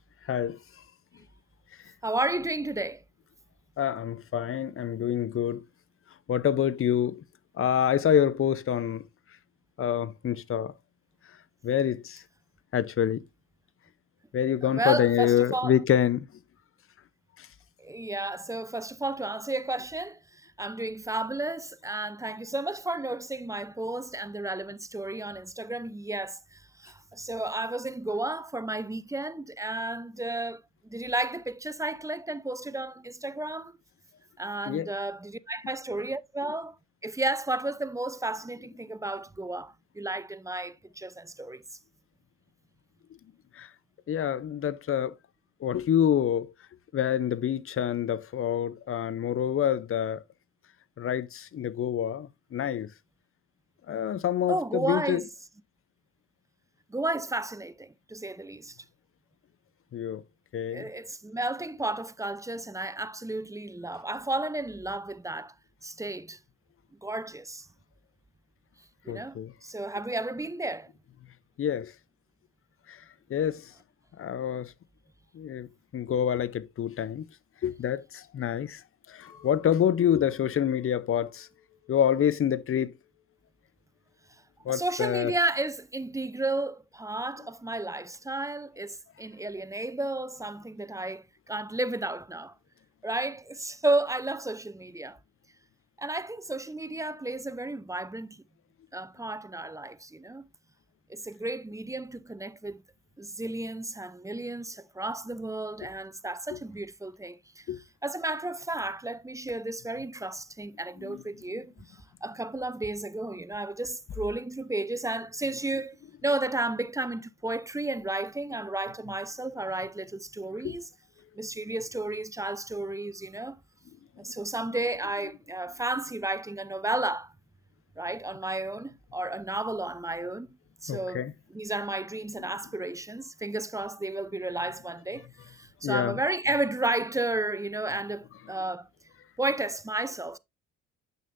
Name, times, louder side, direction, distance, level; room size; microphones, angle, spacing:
voice 1, 0.3-0.6 3.8-5.6 6.3-7.2 7.6-9.0 9.8-10.7 11.6-12.2 12.7-13.2 14.3-16.2 17.4-17.5 34.7-34.9 43.6-43.7 44.1-45.1 45.6-46.5 46.9-50.2 51.0-52.9 53.9-55.2 59.9-60.2 60.5-60.9 69.1-69.5 71.6-71.9 72.9-73.0 73.3-73.7 74.2-74.7 75.3-75.7 75.9-77.3 77.6-78.8 79.1-81.5 81.9-82.9 84.6-85.3 106.5-106.6 107.7-107.8 111.0-111.2 120.6-120.7 130.9-131.3 135.8-136.2, left 9 dB, 45° left, 0.7 m, -27 dB
voice 2, 2.0-3.0 14.6-15.7 17.8-30.6 30.9-33.7 34.4-36.8 37.0-41.6 54.5-55.3 56.9-58.8 60.7-65.5 65.8-66.4 67.0-67.7 69.0-70.9 84.7-92.5 93.0-95.2 96.0-98.4 98.9-100.5 101.1-102.8 103.2-107.7 108.0-116.0 116.2-120.9 121.4-123.6 124.2-127.3 128.0-130.6 130.8-138.9 139.4-140.4, right 2 dB, 10° right, 0.6 m, -33 dB
Chink clink, 79.2-83.6 83.8-84.6, left 10 dB, 75° left, 2.3 m, -58 dB
8.4 x 6.5 x 2.6 m
supercardioid pair, 60°, 30 cm